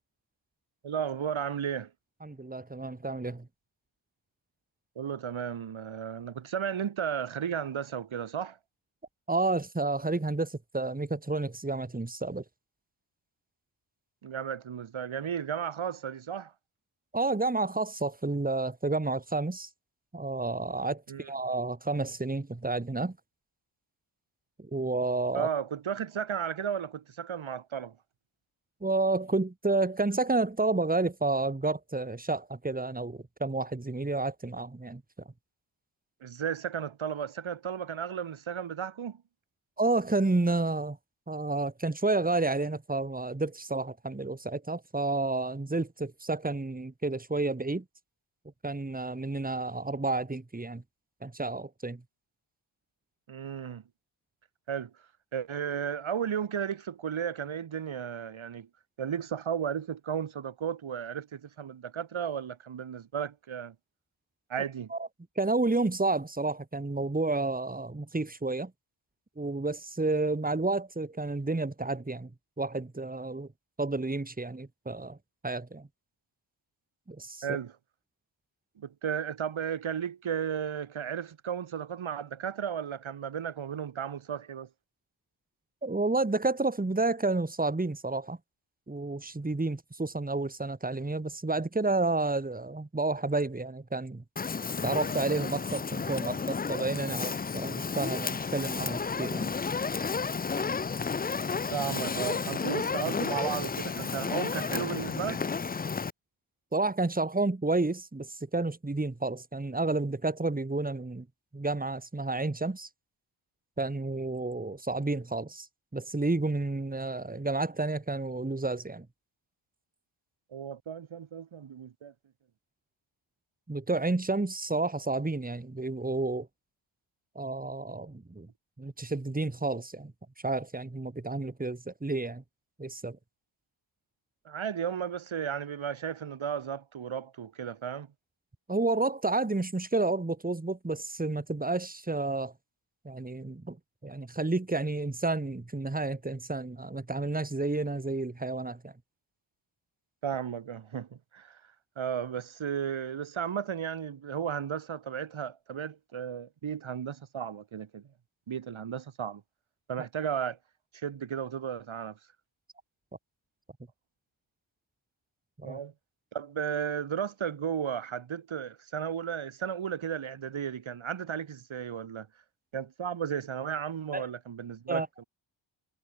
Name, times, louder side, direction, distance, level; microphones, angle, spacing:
voice 1, 0.8-1.9 5.0-8.6 14.2-16.5 21.1-21.3 25.3-28.0 36.2-39.2 53.3-53.8 54.7-54.9 55.3-58.7 59.0-63.8 64.5-64.9 77.4-77.7 78.8-84.7 101.7-105.4 120.5-122.1 134.5-138.1 150.2-151.6 152.0-158.0 158.5-159.4 159.9-160.6 160.9-162.2 165.6-165.9 166.3-172.3 172.7-175.2, right 8 dB, 80° right, 3.7 m, -34 dB
voice 2, 2.2-3.5 9.3-12.4 17.1-19.7 20.1-23.2 24.6-25.5 28.8-35.0 39.8-41.0 41.3-47.8 48.6-50.8 51.2-52.0 64.9-65.1 65.4-68.7 69.4-72.3 72.6-73.5 73.8-75.2 75.4-75.9 77.1-77.4 85.8-88.4 88.9-94.2 94.8-99.5 106.7-111.3 111.5-112.9 113.8-115.7 115.9-119.1 123.7-126.5 127.3-128.5 128.8-130.1 130.4-132.4 132.8-133.2 138.7-142.5 143.0-143.8 144.0-148.9 165.6-165.8 174.1-174.3 174.9-175.2, right 2 dB, 20° right, 2.7 m, -30 dB
Fire, 94.4-106.1, left 5 dB, 20° left, 0.4 m, -32 dB
cardioid pair, 85°, 47 cm